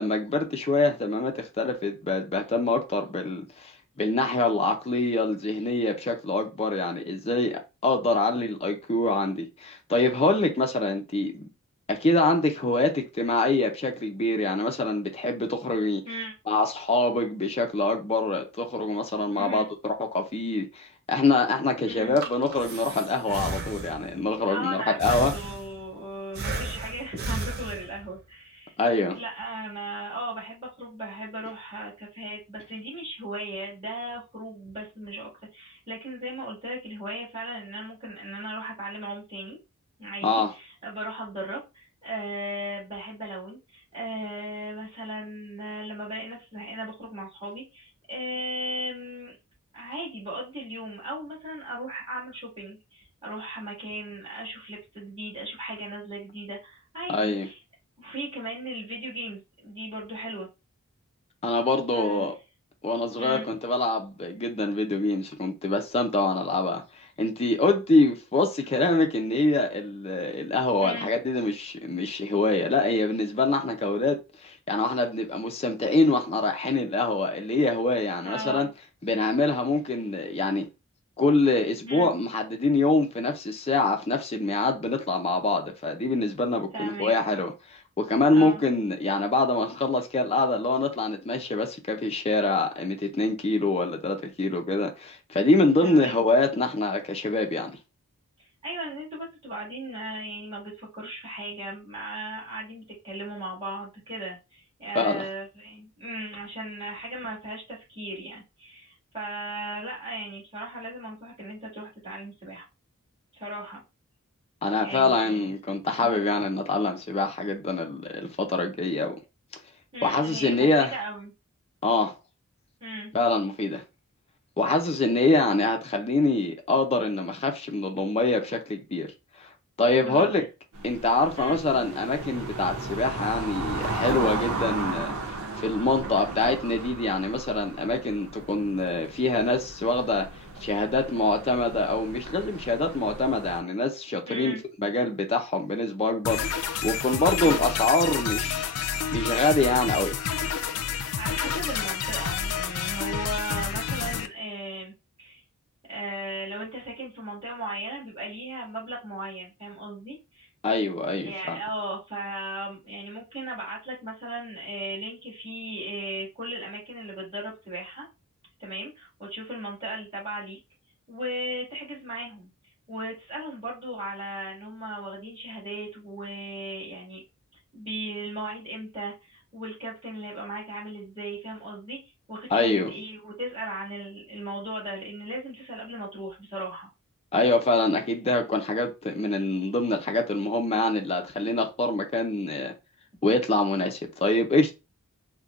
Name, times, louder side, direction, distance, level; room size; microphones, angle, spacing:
voice 1, 0.0-3.7 4.0-11.5 11.9-16.0 16.5-25.3 28.8-29.2 40.2-40.5 57.1-57.5 61.4-62.3 62.8-78.7 79.0-80.7 81.2-97.7 104.9-105.2 114.6-119.2 120.0-120.9 121.8-122.1 123.1-123.8 124.6-129.1 129.4-129.5 129.8-130.4 130.8-140.3 140.6-148.7 149.1-150.2 160.6-161.6 182.5-182.9 187.3-192.7 193.2-194.7, left 2 dB, 25° left, 0.5 m, -25 dB
voice 2, 19.3-19.7 21.9-22.1 24.5-28.8 29.1-39.6 40.0-49.4 49.7-57.6 58.0-60.5 61.9-62.3 63.2-63.5 70.8-71.1 78.2-78.7 81.9-82.1 86.7-87.1 88.3-88.6 95.8-96.2 98.4-112.6 113.3-113.8 114.8-115.5 115.9-116.1 119.9-121.3 122.8-123.1 130.0-130.3 131.3-131.6 144.3-144.6 147.4-147.6 150.9-154.9 155.2-155.4 155.9-160.5 161.2-168.1 168.6-170.6 171.1-172.5 172.9-177.2 177.7-182.0 182.3-186.9, right 1 dB, 25° right, 1.9 m, -36 dB
Breathing, 21.9-24.2 25.0-25.9 26.4-28.2, right 2 dB, 45° right, 0.5 m, -34 dB
sound 1, 130.7-143.6, right 3 dB, 90° right, 0.8 m, -35 dB
sound 2, 146.3-154.3, left 8 dB, 85° left, 0.4 m, -29 dB
4.1 x 2.2 x 2.5 m
head